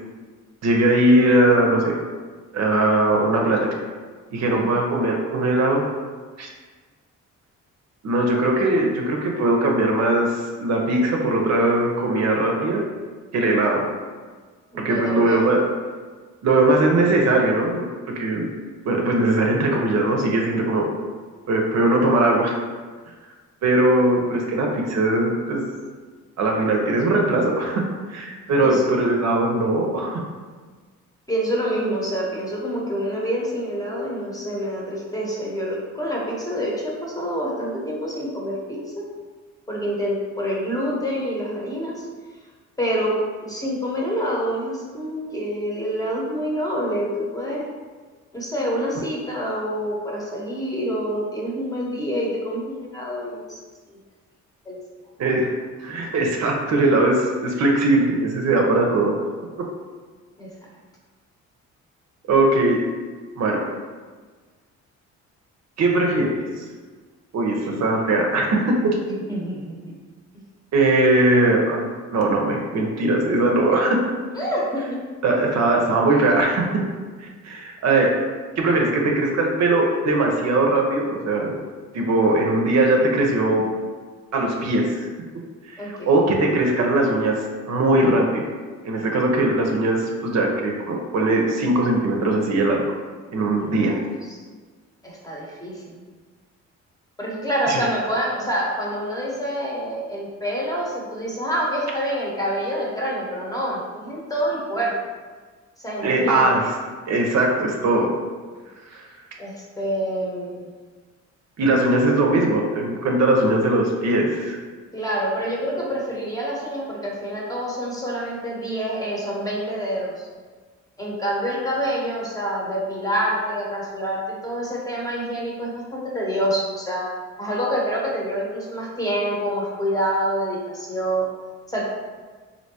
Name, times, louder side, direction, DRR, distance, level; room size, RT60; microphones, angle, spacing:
voice 1, 0.6-1.9 2.5-3.7 4.3-5.8 6.4-6.5 8.0-12.8 13.3-13.8 14.8-15.6 16.4-17.9 18.2-18.5 18.8-20.9 21.5-22.5 23.6-25.6 26.4-30.2 55.2-55.5 55.8-59.1 62.3-62.8 63.4-63.6 65.8-66.3 66.6-66.7 67.3-69.0 70.7-74.1 75.2-76.6 77.2-78.1 78.6-81.6 81.9-83.6 84.3-85.1 85.7-88.4 88.8-92.8 93.3-93.9 97.7-97.9 106.0-106.7 107.1-108.1 108.9-109.1 111.6-114.6, right 2 dB, 60° right, 0 dB, 0.6 m, -20 dB
voice 2, 14.7-15.4 28.6-28.8 31.3-39.0 39.7-42.0 42.8-43.1 43.4-47.6 48.3-53.6 53.9-54.0 54.7-54.8 60.4-60.5 69.1-69.9 74.3-75.0 85.8-86.1 93.4-94.0 94.3-94.4 95.0-95.9 97.2-104.9 105.8-106.5 109.4-110.7 114.9-120.3 121.0-127.1 127.4-131.3 131.7-131.9, equal, 10° left, -4 dB, 0.9 m, -27 dB
3.3 x 2.7 x 2.7 m, 1.4 s
cardioid pair, 90°, 30 cm